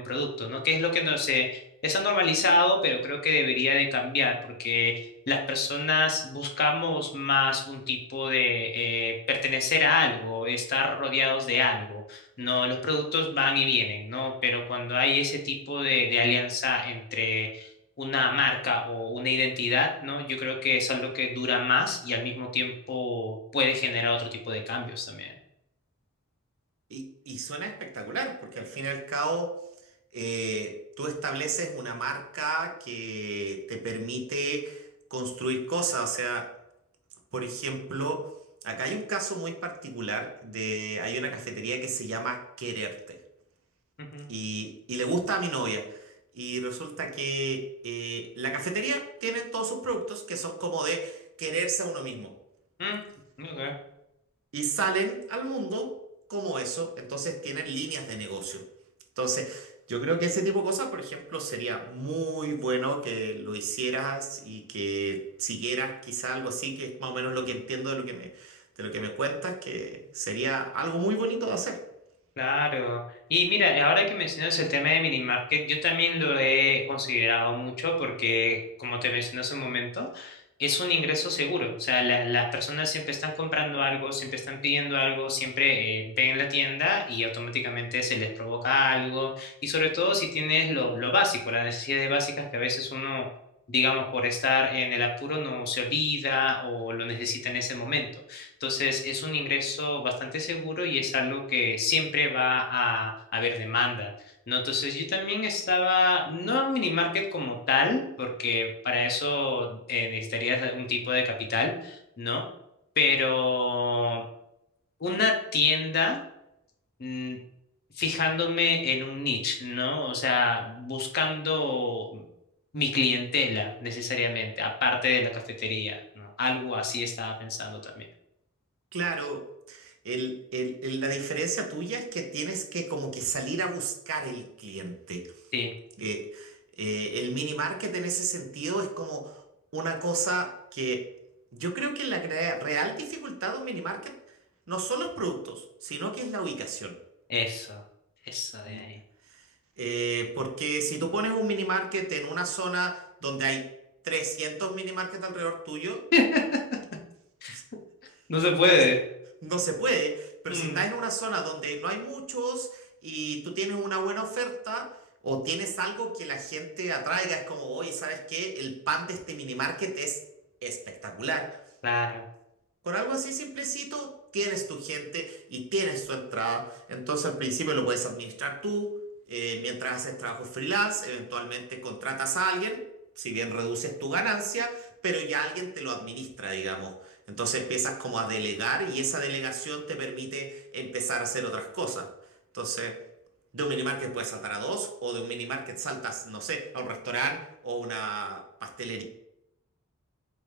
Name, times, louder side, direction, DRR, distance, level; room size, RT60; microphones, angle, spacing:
voice 1, 0.0-17.7 18.0-25.3 44.0-44.3 52.8-53.1 53.4-53.7 72.4-73.0 73.3-93.3 93.7-104.1 104.5-112.4 113.0-114.2 115.0-116.2 117.0-117.4 118.0-122.2 122.7-128.0 135.5-135.7 147.3-147.8 148.3-149.0 156.1-156.6 157.4-157.6 158.3-159.0 160.5-160.8 171.8-172.2, left 3 dB, 45° left, 3 dB, 0.6 m, -27 dB
voice 2, 26.9-29.6 30.1-36.6 37.3-38.3 38.6-43.2 44.3-52.3 54.5-56.0 56.3-58.7 59.2-71.8 128.9-135.3 136.0-139.4 139.7-141.1 141.5-144.2 144.7-147.0 148.6-148.9 149.8-153.7 154.0-156.1 157.5-157.6 158.7-158.8 159.4-165.0 165.2-170.2 170.6-171.6 172.8-179.0 179.3-182.9 183.2-192.1 192.5-193.0 193.5-199.0, right 3 dB, 65° right, 6 dB, 0.6 m, -31 dB
4.6 x 2.6 x 3.2 m, 0.81 s
head